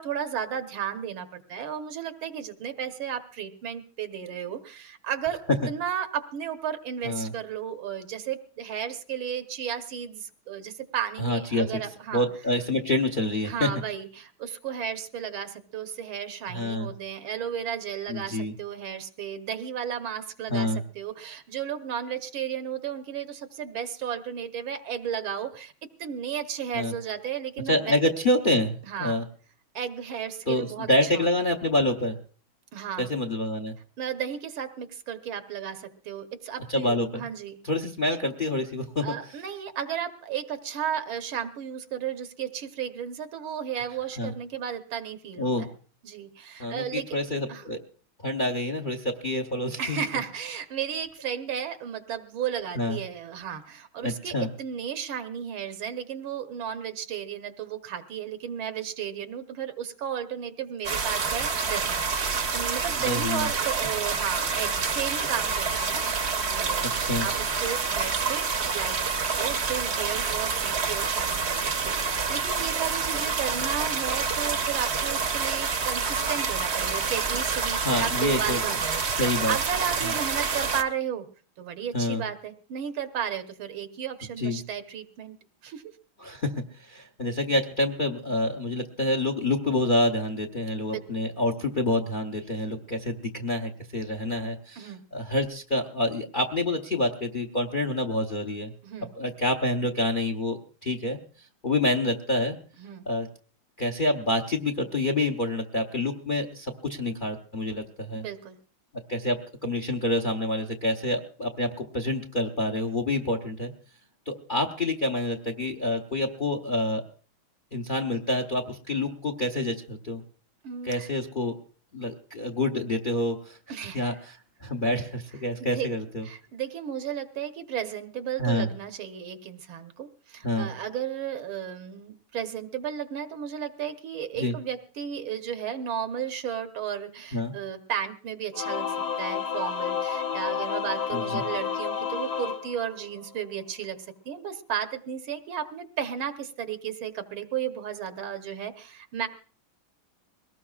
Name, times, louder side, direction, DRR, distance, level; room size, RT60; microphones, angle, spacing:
voice 1, 0.0-5.4 5.7-12.3 13.4-25.7 26.0-28.0 28.8-29.2 29.7-31.3 32.7-33.1 34.0-37.6 39.0-45.7 46.0-47.2 47.5-47.6 49.8-81.3 81.6-85.4 85.6-85.8 90.9-91.0 94.8-95.0 98.8-99.1 102.8-103.1 108.1-108.6 120.6-121.1 123.7-124.1 125.6-125.9 126.2-144.0 144.3-149.3, right 9 dB, 80° right, 7 dB, 1.9 m, -34 dB
voice 2, 11.2-11.7 12.1-13.7 16.5-16.9 18.1-18.5 20.5-20.8 26.7-26.9 27.7-29.3 30.5-32.2 33.0-33.7 36.7-37.2 37.6-39.1 44.2-44.3 45.4-45.7 46.6-47.8 48.2-50.0 52.8-53.0 54.0-54.5 63.1-63.5 66.8-67.3 77.8-78.6 79.2-79.5 80.0-80.1 81.9-82.2 84.4-84.6 86.2-86.5 86.8-98.7 99.1-101.2 101.6-102.6 103.1-103.3 103.8-108.2 109.1-113.7 114.3-117.0 117.7-120.2 120.8-121.5 121.9-123.6 123.9-124.1 124.6-126.2 128.4-128.7 130.4-130.7 134.4-134.5 137.3-137.5 141.1-141.4, left 1 dB, 40° left, 5 dB, 0.7 m, -27 dB
sound 1, 60.8-80.8, right 5 dB, 50° right, 0.8 m, -28 dB
Singing / Musical instrument, 138.5-143.4, left 7 dB, 60° left, 1.3 m, -30 dB
22.0 x 18.5 x 2.4 m, 0.41 s
omnidirectional pair, 2.2 m